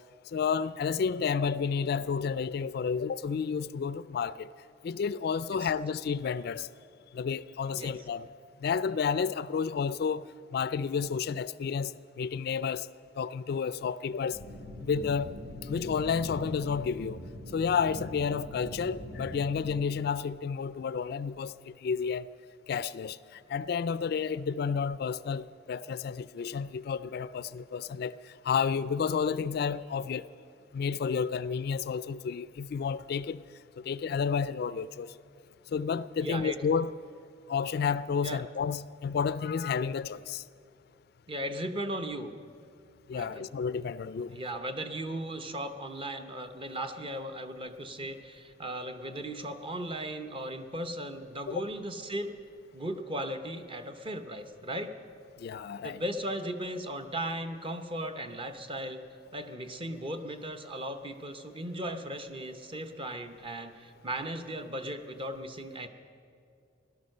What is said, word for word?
So at the same time, but we need a fruit and vegetable for it. So we used to go to market. It, it also has the street vendors, the way on the same Yes. time. That's the balanced approach. Also, market give you a social experience, meeting neighbors, talking to uh, shopkeepers, with the which online shopping does not give you. So yeah, it's a pair of culture, but younger generation are shifting more toward online because it's easy and cashless. At the end of the day, it depends on personal preference and situation. It all depends on person to person, like how you, because all the things are of your made for your convenience also. So you, if you want to take it, so take it. Otherwise, it's all your choice. So, but the Yeah, thing is, it both option have pros and yeah cons. Important thing is having the choice. yeah it's depend on you. Yeah, Like, it's already depend on you. yeah, whether you shop online, uh, like lastly, I w- I would like to say, uh, like whether you shop online or in person, the goal is the same: good quality at a fair price, right? Yeah, The right. best choice depends on time, comfort, and lifestyle. Like mixing both methods allow people to enjoy freshness, save time, and manage their budget without missing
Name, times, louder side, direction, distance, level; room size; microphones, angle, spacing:
voice 1, 0.3-4.5 4.8-6.7 7.1-8.3 8.6-10.2 10.5-12.9 13.2-14.4 14.8-15.3 15.6-17.2 17.5-22.3 22.7-28.2 28.4-30.3 30.7-33.4 33.8-35.1 35.7-36.9 37.5-40.4 43.1-44.4 51.5-51.6 55.4-56.0, left 6 dB, 55° left, 0.3 m, -31 dB
Rolling Ball Loop, 14.3-19.8, left 1 dB, 90° right, 2.7 m, -43 dB
voice 2, 36.2-36.6 38.2-38.4 41.3-42.3 43.1-43.5 44.3-52.4 52.7-54.9 55.8-59.0 59.3-65.9, right 1 dB, 30° right, 0.8 m, -37 dB
16.5 x 12.0 x 6.5 m
head